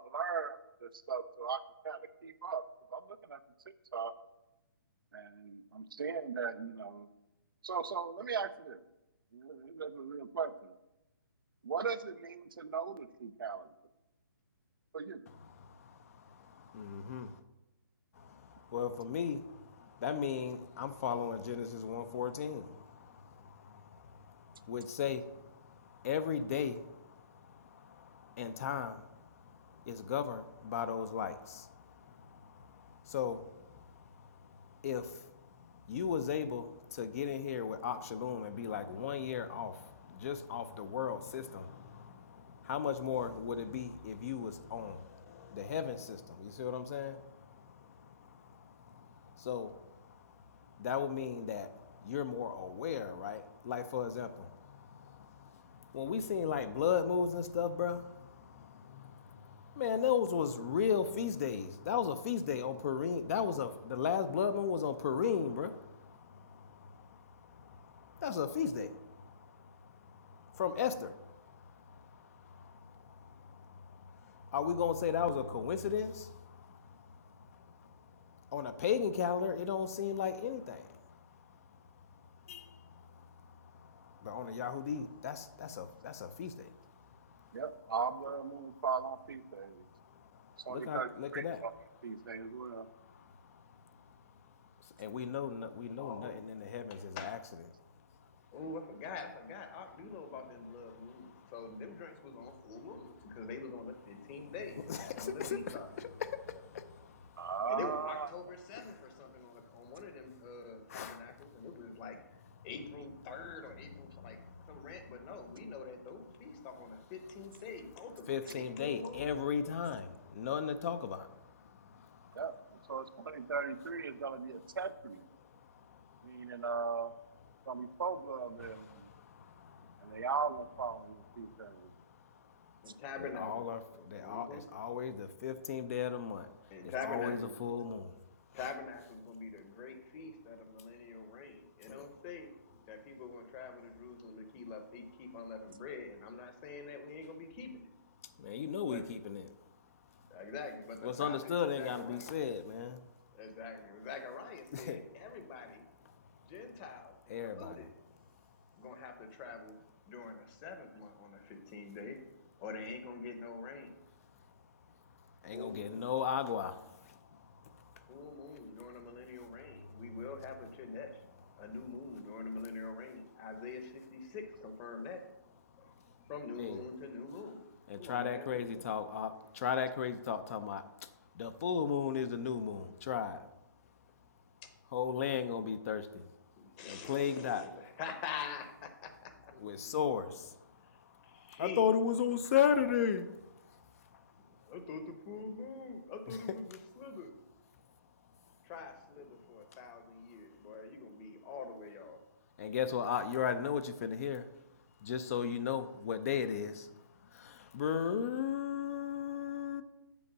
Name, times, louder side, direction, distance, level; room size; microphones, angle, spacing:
voice 1, 0.0-1.6 1.8-2.6 2.9-3.4 3.9-4.1 5.1-7.1 7.6-8.8 9.3-10.8 11.6-13.7 14.9-15.3 87.5-89.9 90.7-91.7 92.0-92.9 107.4-108.3 122.3-125.3 126.2-127.1 127.7-129.1 130.0-131.9, right 5 dB, 80° right, 0.5 m, -38 dB
voice 2, 15.5-17.4 18.2-77.9 78.5-81.2 82.4-86.7 87.4-87.5 90.2-91.6 93.1-93.3 94.8-97.4 101.3-101.5 104.9-107.5 110.9-111.2 114.2-114.9 118.3-122.3 125.9-126.3 128.6-130.2 131.4-131.6 133.2-136.5 136.8-138.1 141.9-142.0 148.4-149.5 151.0-153.0 154.7-155.0 157.3-157.8 165.4-167.8 176.6-176.8 177.9-181.1 181.3-183.5 184.9-186.3 186.9-187.6 189.6-190.5 191.5-193.3 194.1-194.2 196.3-196.4 202.6-204.5 205.0-206.9 207.3-209.8, left 8 dB, 45° left, 0.5 m, -36 dB
voice 3, 96.0-96.4 96.9-97.3 98.5-105.9 107.7-112.2 112.6-119.3 132.8-133.6 133.9-134.7 136.7-137.5 138.5-142.5 142.9-147.9 148.8-149.0 150.3-152.3 153.3-155.8 156.4-157.9 158.8-159.8 160.1-162.2 162.6-163.9 165.5-166.1 168.1-171.2 171.6-175.2 175.8-175.9 176.3-177.6 178.0-178.8 184.6-184.7 186.6-189.3 191.2-191.9 194.4-197.3 198.6-202.2, left 5 dB, 25° left, 0.9 m, -45 dB
7.0 x 4.4 x 6.2 m
hypercardioid pair, 140°, 11 cm